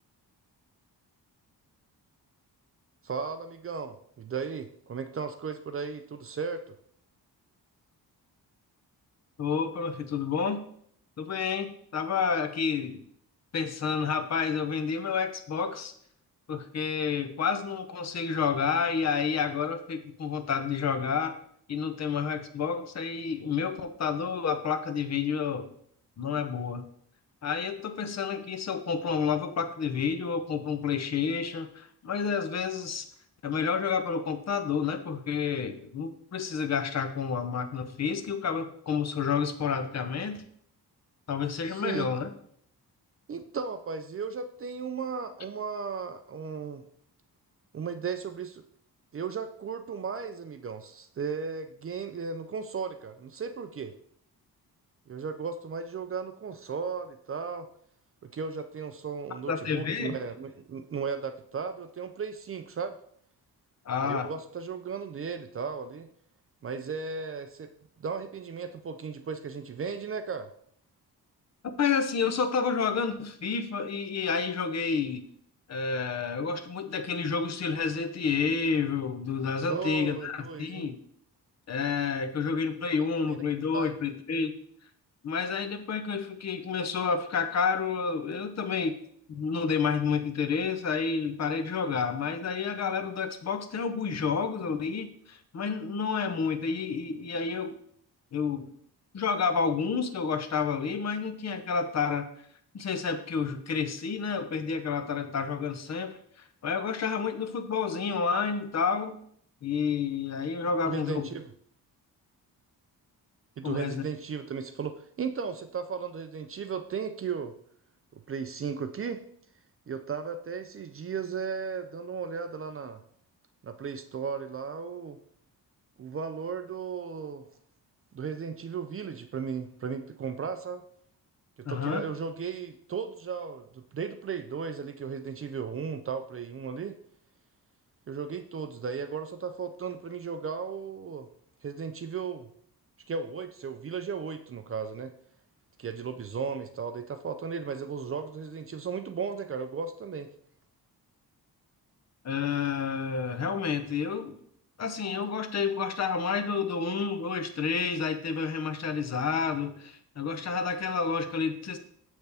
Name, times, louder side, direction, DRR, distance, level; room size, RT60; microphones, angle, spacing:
voice 1, 3.0-6.8 41.7-42.1 43.3-46.9 47.7-48.6 49.1-54.0 55.1-57.7 58.2-63.0 64.0-66.1 66.6-67.7 68.0-70.5 79.7-80.9 82.9-83.0 83.3-83.4 83.7-84.0 110.8-111.5 113.6-117.5 118.1-119.2 119.9-123.0 123.6-125.2 126.0-127.5 128.1-130.8 131.7-137.0 138.1-141.3 141.6-142.5 143.1-145.1 145.8-150.3, right 6 dB, 35° right, 9 dB, 0.4 m, -35 dB
voice 2, 9.4-10.6 11.2-13.0 13.5-15.9 16.5-21.3 21.7-25.7 26.2-26.9 27.4-33.1 33.4-40.4 41.3-42.3 59.5-60.1 63.9-64.3 71.6-75.3 75.7-80.9 81.7-84.5 85.2-89.0 89.3-97.8 98.3-98.7 99.1-102.3 102.7-106.2 106.6-109.2 109.6-111.3 113.6-114.0 131.7-132.1 152.2-154.4 154.8-161.8, left 6 dB, 45° left, 9 dB, 0.6 m, -30 dB
6.9 x 6.6 x 3.4 m, 0.65 s
wide cardioid pair, 165°, 38 cm